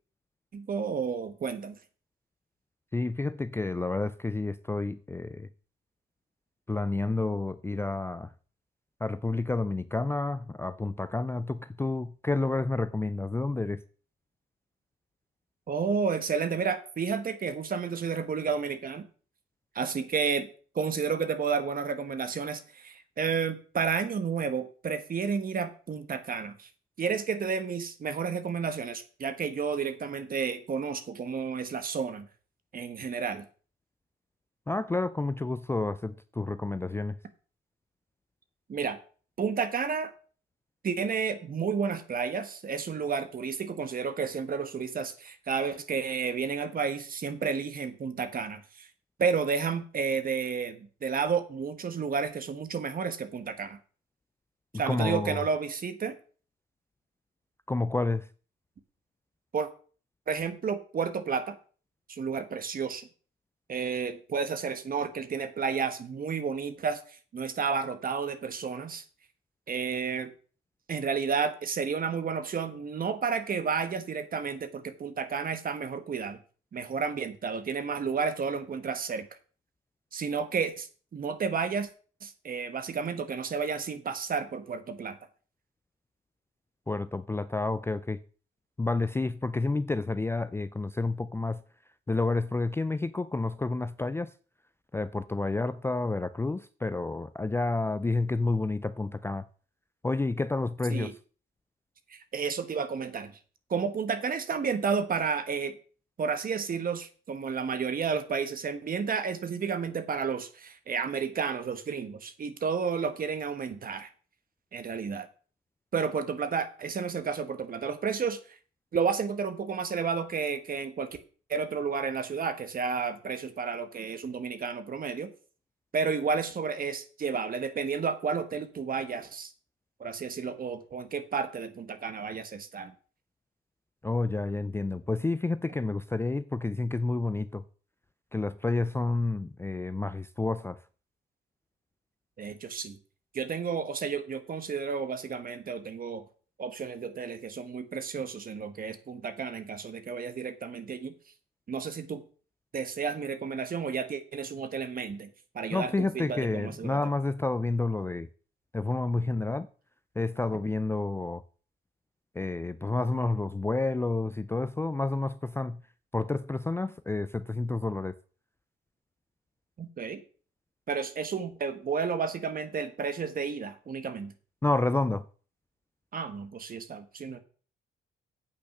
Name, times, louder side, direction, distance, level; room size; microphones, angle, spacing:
voice 1, 0.5-1.8 15.7-19.0 19.7-20.5 20.7-26.7 27.0-32.3 32.7-33.4 38.7-39.0 39.4-40.1 40.8-48.9 49.2-53.8 54.7-56.2 59.5-59.7 60.3-61.5 62.1-63.1 63.7-69.0 69.7-70.3 70.9-76.4 76.7-79.3 80.1-81.9 82.2-85.2 100.9-101.1 102.1-103.4 103.7-105.8 106.2-114.1 114.7-115.3 115.9-118.6 118.9-121.1 121.5-125.3 125.9-129.5 130.0-132.9 142.4-143.0 143.3-146.2 146.6-151.1 151.7-152.2 152.7-155.3 155.5-157.0 169.8-170.2 170.9-174.3 176.1-177.4, right 6 dB, 45° right, 1.4 m, -31 dB
voice 2, 2.9-5.5 6.7-8.3 9.0-13.8 34.7-37.2 54.9-55.4 57.7-58.3 86.9-88.2 88.8-91.6 92.1-94.3 94.9-99.4 100.0-101.1 134.0-137.6 138.3-140.8 155.7-158.3 158.7-159.7 160.2-161.4 162.4-165.8 166.1-168.1 174.6-175.3, left 3 dB, 10° left, 0.4 m, -30 dB
8.5 x 5.8 x 6.1 m
cardioid pair, 90°, 20 cm